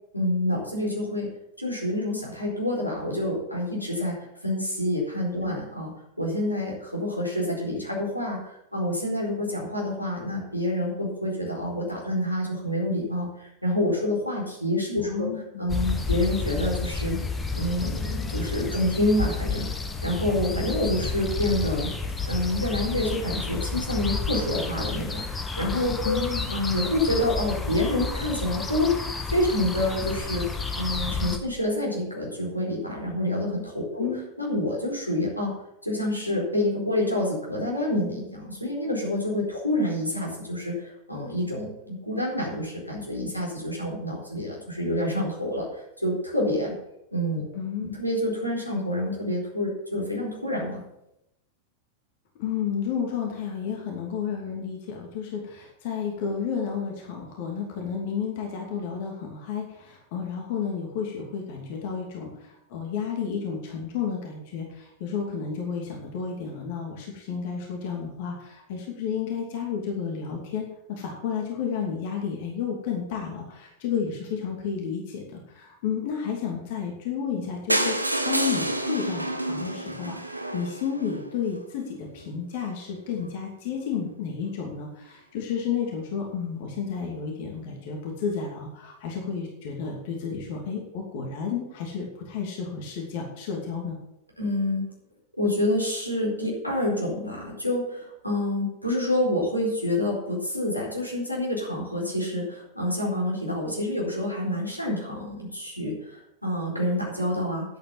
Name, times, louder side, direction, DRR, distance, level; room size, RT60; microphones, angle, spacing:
voice 1, 0.1-1.3 1.6-4.2 4.4-5.9 6.2-17.2 17.5-19.6 20.0-21.9 22.2-26.2 26.5-28.9 29.3-30.4 30.8-34.1 34.4-35.5 35.8-46.7 47.1-50.8 94.4-94.9 95.4-107.6, left 1 dB, 90° left, -3 dB, 4.4 m, -27 dB
voice 2, 15.0-15.6 26.0-26.5 34.0-34.2 47.5-48.0 52.4-94.0, left 7 dB, 50° left, 0 dB, 2.7 m, -31 dB
sound 1, 15.7-31.4, left 4 dB, 15° left, 1.5 m, -30 dB
sound 2, 77.7-81.6 82.2-82.3 82.6-82.7 82.9-83.0 83.2-83.3, right 1 dB, 85° right, 1.1 m, -28 dB
10.5 x 8.7 x 7.3 m, 0.84 s
figure-of-eight pair, 90°, 0 cm